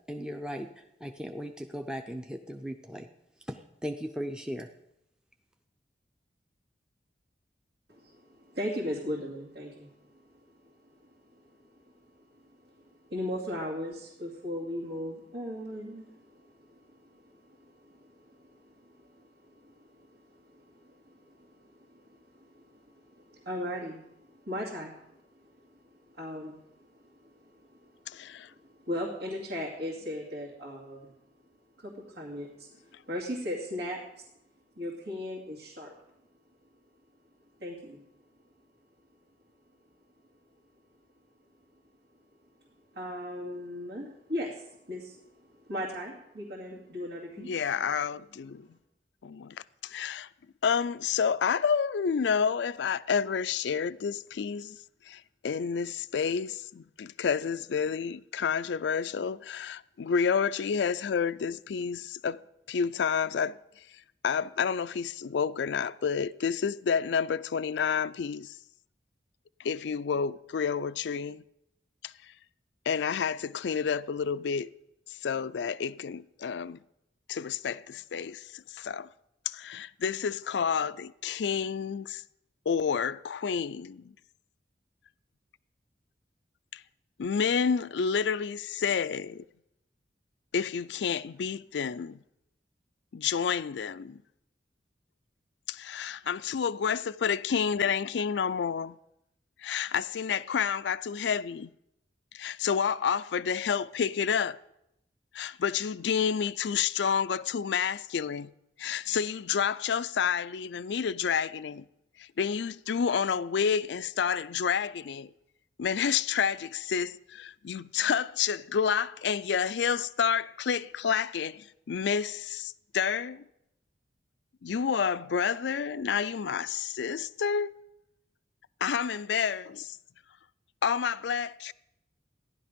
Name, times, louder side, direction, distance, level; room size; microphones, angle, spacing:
voice 1, 0.1-3.1 3.5-4.7, equal, 5° right, 0.5 m, -37 dB
voice 2, 7.9-9.9 10.6-10.7 12.8-12.9 13.1-25.2 26.2-26.7 27.1-27.4 28.2-31.1 31.8-32.7 33.1-34.2 34.8-35.9 37.6-38.0 42.9-47.5, left 1 dB, 85° right, 2.5 m, -38 dB
voice 3, 28.1-28.5 47.4-48.7 49.2-50.3 50.6-54.8 55.1-62.4 62.7-63.6 64.2-68.6 69.6-71.4 72.0-72.1 72.9-74.7 75.1-76.8 77.3-79.1 79.5-82.2 82.7-84.1 86.7-86.8 87.2-89.4 90.5-92.2 93.1-94.2 95.7-99.0 99.6-101.7 102.3-104.6 105.3-108.5 108.8-111.8 112.2-115.3 115.8-123.4 124.6-127.8 128.8-130.0 130.8-131.7, left 6 dB, 85° left, 0.4 m, -29 dB
15.0 x 11.0 x 5.2 m
head